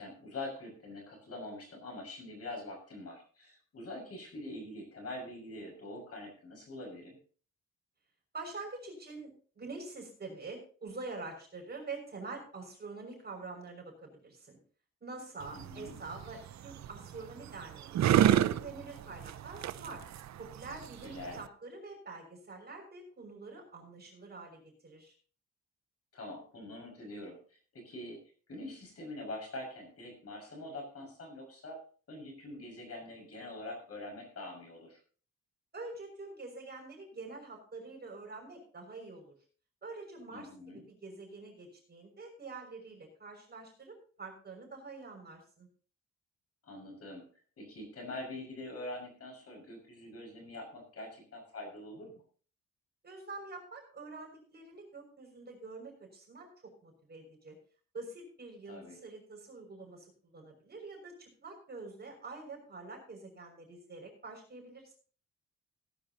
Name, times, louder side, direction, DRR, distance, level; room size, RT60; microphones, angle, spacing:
voice 1, 0.0-7.2 15.5-16.0 21.0-21.4 26.1-28.2 28.5-31.8 32.1-35.0 40.3-40.8 46.6-47.3 47.6-52.2 58.7-59.0, left 2 dB, 55° left, 2 dB, 6.2 m, -44 dB
voice 2, 8.3-14.6 15.0-20.0 20.4-25.1 35.7-39.4 39.8-45.7 53.0-57.5 57.9-64.9, right 3 dB, 35° right, 1 dB, 6.2 m, -46 dB
sound 1, 15.4-21.5, right 11 dB, 65° right, 0.6 m, -31 dB
18.0 x 10.5 x 2.9 m, 0.42 s
cardioid pair, 110°, 30 cm